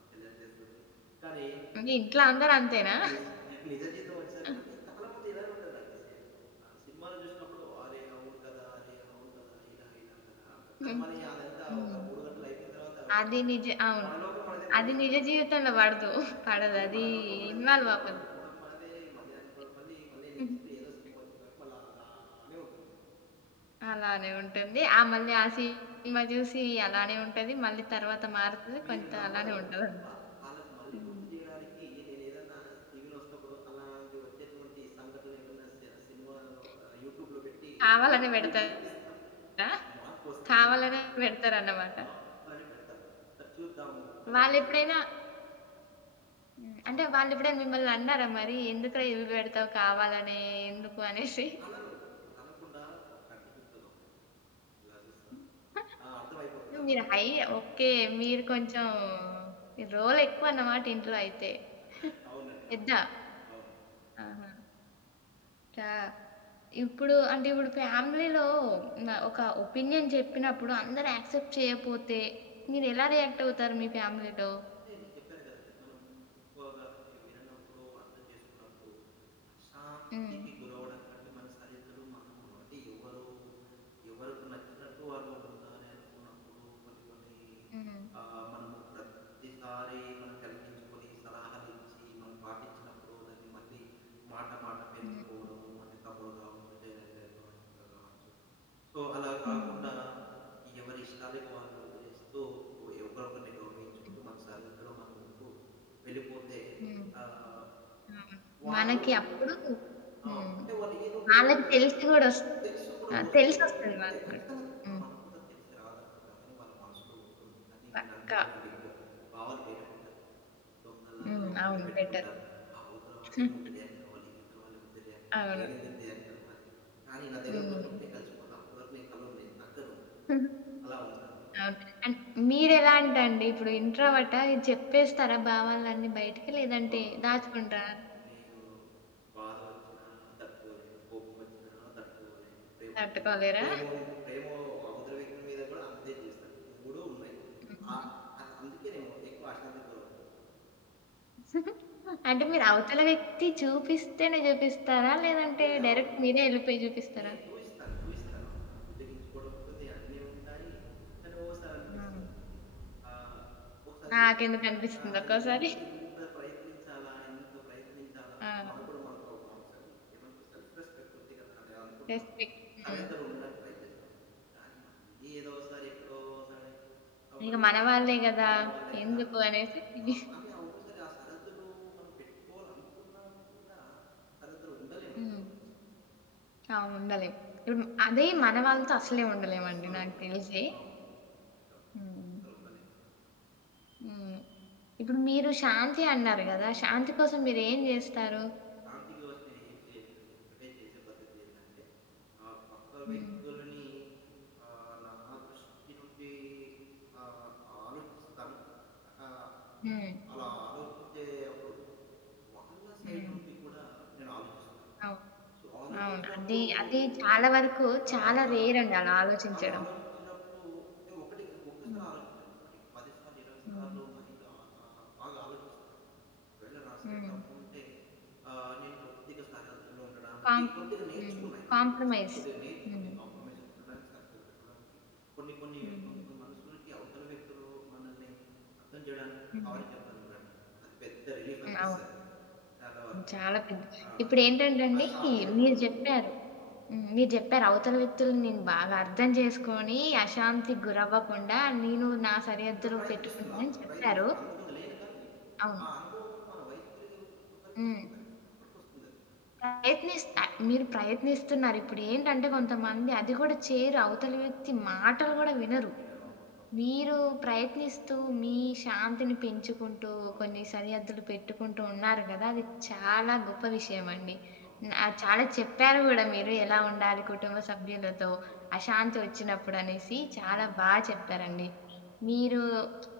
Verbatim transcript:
కానీ ఇంగ ఇంట్లో అందరూ అంతేనా? నిజ నిజ జీవితం వచ్చేసరికి చాలా మంది ఇలానే ఉంటారు. నాకు తెలిసి ఆహ్, సినిమాలో చూసినప్పుడు అరే! అవును కదా! అరే! అవును కదా! ఇలా ఇలా కదా! అంటారు. కానీ హ్మ్. మరి అదంతా ఒక హ్మ్. మూడు గంటలు అయిపోయిన తర్వాత అది నిజ అవును. మన లోకం మనదే అది మళ్ళీ నిజ జీవితంలో పడదు. పడదు. మళ్ళీ అది మన లోకం మనదే మళ్ళీ ఇన్వాల్వ్ మనం అవ్వదు. అనుకోవడం మనదే, మళ్ళీ అనుకోవడం మళ్ళీ, మళ్ళీ నెక్స్ట్ ఏదో సినిమా వచ్చింది కాబట్టి మళ్ళీ అలానే ఉంటుంది. అలానే ఉంటుంది. ఆ మళ్ళీ ఆ సినిమా చూసి అలానే ఉంటది. మళ్ళీ తర్వాత మారుతది. మీరు కొంత అలానే నమ్మరు. ఉంటదనమాట. వా వాళ్ళకి మళ్ళీ గుర్తు హ్మ్. చేయడానికి నేనేదన్నా టీవీలో వస్తున్నప్పుడు అలాంటి వచ్చేటువంటి సంఘటనలేమన్నా సి సినిమాలో ఆహ్, యూట్యూబ్‌లో పెట్టి కావాలనే మీకు మీకు పెడతారా? చూపిస్తా. మార్పొస్తుంది. కావాలనే పెడతారన్నమాట. కావాలని పెడతారు. సరే చూద్దాము అన్నట్టుగా వాళ్ళెప్పుడైనా హ్మ్. అంటే వాళ్ళెప్పుడైనా మిమ్మల్ని అన్నారా మరి? ఎందుకురా ఇవి పెడతావు కావాలనే ఎందుకు అనేసి? అనరు. అనకుండా ఒక కంటి చూపుతోనమ్మా ఇలా చూస్తారు. ఆ! అర్థమైపోతుంది మీరు అప్పటికే. High okay. మీరు కొంచెం రోల్ ఎక్కువన్నమాట ఇంట్లో అయితే. అవునండి. పెద్ద. అవును. అవును. ఆహా! చా ఇప్పుడు అంటే ఇప్పుడు ఫ్యామిలీలో న ఒక ఒపీనియన్ చెప్పినప్పుడు అందరూ యాక్సెప్ట్ చేయకపోతే మీరెలా రియాక్ట్ అవుతారు మీ ఫ్యామిలీలో? అంటే నేను చెప్పాను కదండీ! మనం ఎక్కువగా అంటే విననప్పుడు, అర్థం చేసుకున్నప్పుడు హ్మ్. అశాంతికి గురవ్వడం కంటే మన సరిహద్దులు మనము అంటే ఎవరు ఎవరికి నచ్చినట్టు వాళ్ళు ఉండాలి అనుకున్నప్పుడు కొన్ని కొన్ని హ్మ్. ఆహ్, మనము ప్రతిసారి మనం కలిగించుకొని సలహాలిచ్చి మనం పాటించినప్పుడు దాన్ని మళ్ళీ మాట మాట హ్మ్. పెరిగిపోవడము అంటే తమ్ముడు కావచ్చు, చెల్లె అక్క కావచ్చు. సో, అలా హ్మ్. కాకుండా ఎవరి ఇష్టాలకి వాళ్ళు వదిలేస్తూ ఒకరొకరిని గౌరవించుకుంటూ మన సరిహద్దులో మనం ఉంటూ వెళ్ళిపోతే హ్మ్. ఆహ్, అవును. వాళ్ళు మనకి అప్పుడు ఆ! హ్మ్. అంటే వాళ్ళు ఏదో వాళ్ళకి కోరుకుంటారు. తెలిసి గూడా వస్ తెలిసి కూడా ఆ! వస్తుంది. తెలిసొస్తది అంటే వాళ్ళకి గూడా. ఖచ్చితంగా మనం హ్మ్. అనుకుంటాం తెలిసి రాదనుకుంటాం గానీ, వాళ్ళ మనసులో ఉంటుంది. కానీ వీళ్ళంతా పక్కా. చూడండి మొ భావాలు బయట పెట్టరు. దొంగల్లాగా హ్మ్. లోపలే అవును. బెటర్. పెట్టుకుంటారు. ఆ అవతల వాళ్ళేమో ఇది రియాక్ట్ అవ్వాలి. ఇవతల వాళ్ళేమో ఇది రియాక్ట్ అవ్వాలి. అవును. నేనెందుకు రియాక్ట్ అవ్వాలి? కానీ నా హ్మ్. దగ్గరకొచ్చినప్పుడు నేను కలిసిపోతా. అప్పటి వరకు నేను కలవను. నేను తగ్గను. అలా ఉంటుంది. అవును. అన్ మీరెలాంటండి? ఇప్పుడు ఇంట్రోవర్టా? ఇది చెప్పేస్తారా భావాలన్నీ బయటికి? లేదంటే అబ్బా! దాచుకుంటారా? నేను బాధ వచ్చినా తట్టుకోలేను. కోపం వచ్చినా తట్టుకోలేను. ప్రేమ వచ్చినా తట్టుకోలేరా? ప్రేమ ఉన్ ప్రేమ అవతల వ్యక్తి మీద కూడా అంతే చూపిస్తాను. మూడు ఉన్నాయి. హుహు. ఆహ్, అది అందుకే నేను ఎక్కువ అశాంతికి గురవుతాను. అంటే మీరు అవతల వ్యక్తి చూపిస్తేనే చూపిస్తారా? లేదంటే లే అవును. డైరెక్ట్ మీరే ఎళ్ళిపోయి చూపిస్తారా? నేను చూయిస్తాను. చూయిస్తాను. ఆహ్, బుజ్జగించుకోవడం ఉంటుంది. అన్నీ ఉంటాయి. కానీ ఓసారి ఆ! అనిపిస్తుంది. ఆహ్, ఒకసారి నాకెందుకు అనిపిస్తుంది ఆహ్, ఒక్కోసారి. ఎందుకు ఇంత ప్రయత్నించాలా? ఇంత ప్రయత్నించాలా? అంటే ఆ! మనకు కూడా మనకు మనకు సెల్ ఏమనుకో సెల్ఫ్ రెస్పెక్ట్ ఉంది కదా! అని అనుకుంటాం. రెస్పెక్ట్. హ్మ్. సరిహద్దులో ఉండడానికి ట్రై చేస్తాం. కానీ మళ్ళీ ఏదోసారి ఎక్కడోసారి ఆహ్, ఇగ మళ్ళీ మన వాళ్ళే గదా! మన వాళ్ళే కదా! ఎందుకు అనేసి ఆ! అంటే ఆ ఒక్కోసారి ఆ సరిహద్దులు మనం పెట్టుకోవాలనుకున్నా కూడా సరిహద్దులు ఉండలేమండి హ్మ్. కొన్ని కొన్ని సార్లు. అవును. ఉండలేం. ఇప్పుడు అదే మన వాళ్ళతో అసలే ఉండలేమండి నాకు అస్సలుండలేం. తెలిసి. అవును. నిజం. హ్మ్. అస్సలుండలేం. హ్మ్. ఇప్పుడు మీరు శాంతి అన్నారు గదా! శాంతి కోసం మీరేం జేస్తారు? శాంతి కోసం నేనేం చేయలేనండి. ఒక్కటే చేసే పద్ధతి ఏందంటే, ఆహ్, పక్క హ్మ్. వ్యక్తులని ఆహ్, నా దృష్టి నుండి ఆహ్, ఆలోచిస్తాను. ఆహ్, హ్మ్. అలా ఆలోచించే అప్పుడు వాళ్ళ సైడ్ హ్మ్. నుండి కూడా నేను ఆలోచిస్తాను. అవును. సో, అవును. అది, ఆలోచించినప్పుడు అది చాలా వరకు చాలా ఆహ్, రేర్ అండి అలా అలా ఆలోచించడం. ఆలోచించినప్పుడు అంటే ఒకటి ఒక్కసారి హ్మ్. ఆలోచించను. ఒకటికి పది సార్లు, ఇరవై హ్మ్. సార్లు మైండ్ ఆహ్, ఆహ్, బాగా ఆలోచిస్తాను. ఒకవేళ నా సైడ్ హ్మ్. తప్పుంటే ఆహ్, నేను కొద్దిగా సరిహద్దుల్లో ఉండడానికి కాం కొద్దిగా హ్మ్. నేర్చుకున్నా ఇప్పుడు. కాంప్రమైజ్. కొద్దిగా నేర్చుకుని హ్మ్. కాంప్రమైజ్‌గా ఉండడానికి, సరిహద్దులు పెట్టుకోవడానికి కొన్ని కొన్ని హ్మ్. కొన్ని మనుషులకి అవతల వ్యక్తులు మనల్ని అర్థం చేయడానికి హ్మ్. సారీ చెప్పాలి చూడండి. అది పెద్ద రిలీఫ్ హ్మ్. అవును. అనిపిస్తది. చాలా వరకు. చాలా పెద్ద ఆ! ఆ ఇప్పుడేంటంటండి శాంతి మీరు ఉంటుంది. జెప్పారు. అవును. హ్మ్. మీరు జెప్పారు అవతల వ్యక్తులని నేను బాగా అర్థం చేసుకొని, అశాంతికి గురవ్వకుండా నేను నా ఇప్పుడు సరిహద్దులు ప్రయత్నిస్తున్నా. పెట్టుకుంటానని చెప్పారు. ప్రయత్నిస్తున్నా. అంతకుముందు లేను కానీ, ఆ అవును. అనుభవం మన వయసు పెరిగే కొద్దీ ప్రతి ఒక్కరికి హ్మ్. వస్తుందది. ప్రతి ఒక్కరికి వస్తుందది. ప్రయత్నిస్ ఆహ్, మీరు ప్రయత్నిస్తున్నారు. ఇప్పుడేంటంటే కొంతమంది అది గూడా చేయరు. అవతలి వ్యక్తి మాటలు గూడా వినరు. వినరు. అవును. అవును. మీరు ప్రయత్నిస్తూ మీ శాంతిని పెంచుకుంటూ అవును. కొన్ని సరిహద్దులు పెట్టుకుంటూ ఉన్నారు గదా! అది చాలా గొప్ప విషయమండి. అవును. హ్మ్. అది చాలా చెప్పారు గూడా మీరు ఎలా ఉండాలి కుటుంబ సభ్యులతో అవును. అశాంతి వచ్చినప్పుడనేసి చాలా బా చెప్పారండి. మీరు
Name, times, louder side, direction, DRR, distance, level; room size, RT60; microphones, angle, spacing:
voice 1, 0.1-0.8 1.2-1.6 3.0-6.2 6.6-13.4 14.0-14.9 16.2-16.4 16.7-22.9 27.9-28.1 28.8-29.6 30.0-38.9 39.7-40.7 42.0-43.0 43.4-44.7 46.8-47.0 51.6-53.4 53.7-53.9 54.8-55.3 56.0-57.0 61.9-62.8 63.4-63.7 74.7-76.3 76.5-79.0 79.5-87.7 88.1-89.1 89.4-98.1 98.9-100.2 100.6-105.6 106.0-106.8 107.1-107.7 108.6-109.1 110.2-111.7 112.6-113.7 114.1-120.2 120.8-122.3 122.7-126.6 127.0-130.0 130.8-131.4 136.9-137.3 138.1-138.9 139.3-150.3 152.3-152.6 155.6-156.0 157.1-160.8 161.2-162.4 163.0-163.5 163.8-164.3 164.9-172.3 172.8-174.1 174.5-176.7 177.3-177.7 178.4-179.3 180.0-182.1 182.5-184.0 184.4-185.6 187.4-187.6 189.7-190.3 190.7-191.0 191.6-191.8 192.4-192.9 193.7-194.0 194.3-194.7 198.8-201.9 202.4-206.7 207.1-208.6 209.0-209.5 210.3-211.8 212.4-214.9 215.6-216.9 218.0-218.7 219.5-222.6 222.9-225.7 226.6-228.0 228.4-231.6 232.3-234.8 235.4-238.4 238.8-240.5 240.8-242.1 242.8-243.2 244.0-244.3 244.9-245.8 246.6-246.8 252.7-257.3 257.6-258.3 258.6-259.1 265.9-266.6 270.3-270.5 274.6-274.9 277.2-277.3 278.4-278.7 282.0-282.2, right 1 dB, 20° right, -6 dB, 3.0 m, -47 dB
voice 2, 1.8-3.2 4.5-4.6 10.8-11.0 11.7-12.1 13.1-14.1 14.7-18.2 20.4-20.6 23.8-30.0 30.9-31.3 37.8-38.7 39.6-39.8 40.5-42.1 44.3-45.0 46.6-51.6 55.3-55.5 55.8-55.9 56.7-61.6 61.9-62.1 62.7-63.1 64.2-64.6 65.8-66.1 66.7-72.3 72.7-74.6 80.1-80.5 87.7-88.1 95.0-95.2 99.5-99.9 104.1-104.2 106.8-107.1 108.1-109.8 110.2-110.7 111.3-112.4 113.1-114.4 114.9-115.0 117.9-118.0 118.3-118.5 121.2-122.2 123.4-123.5 125.3-125.7 127.5-128.0 130.3-130.5 131.5-131.8 132.0-138.0 143.0-143.8 147.8-147.9 151.5-151.7 152.0-157.4 161.9-162.3 164.1-165.7 168.4-168.7 172.1-172.5 172.9-173.1 177.4-179.7 179.9-180.2 185.2-185.5 186.7-187.3 187.7-190.7 191.9-192.5 194.0-194.4 195.0-198.5 203.1-203.4 209.8-210.2 213.0-213.4 215.0-215.2 215.9-219.8 221.9-222.1 223.7-224.0 227.0-227.4 230.4-230.7 231.2-232.4 232.9-233.2 235.8-236.3 239.5-239.8 241.7-242.0 243.1-246.3 246.9-253.2 253.5-253.7 254.0-254.3 255.6-255.8 257.8-258.1 259.6-265.9 266.7-274.4 274.8-278.4 278.7-281.7 282.2-282.9, left 5 dB, 50° left, 11 dB, 0.4 m, -29 dB
sound 1, 157.8-164.0, equal, 60° right, 2.0 m, -47 dB
26.0 x 13.0 x 2.3 m, 2.9 s
head